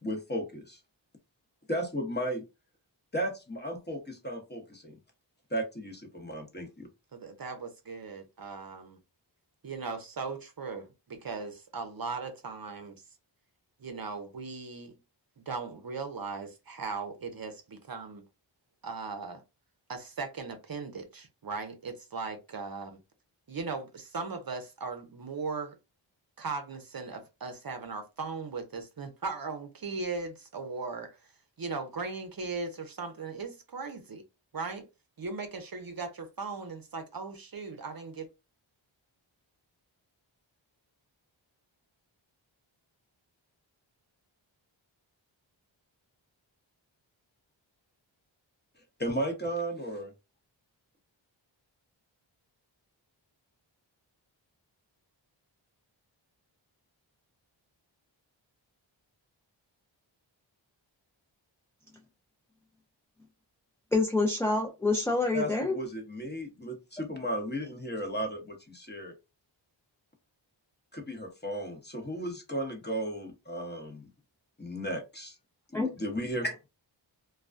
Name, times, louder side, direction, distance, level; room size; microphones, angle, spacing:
voice 1, 0.0-0.8 1.7-2.4 3.1-5.0 5.5-6.9 49.0-50.1 65.3-69.1 70.9-74.1 74.6-75.4 75.7-76.7, equal, 20° left, 0.9 m, -35 dB
voice 2, 7.1-9.0 9.6-13.0 13.8-15.0 15.4-18.2 18.8-19.4 19.9-23.0 23.5-25.8 26.4-31.2 31.6-34.2 34.5-34.9 35.2-38.3, right 4 dB, 45° right, 0.6 m, -38 dB
voice 3, 63.9-65.8 75.7-75.9, left 3 dB, 5° left, 0.5 m, -27 dB
2.3 x 2.2 x 2.4 m
cardioid pair, 40°, 48 cm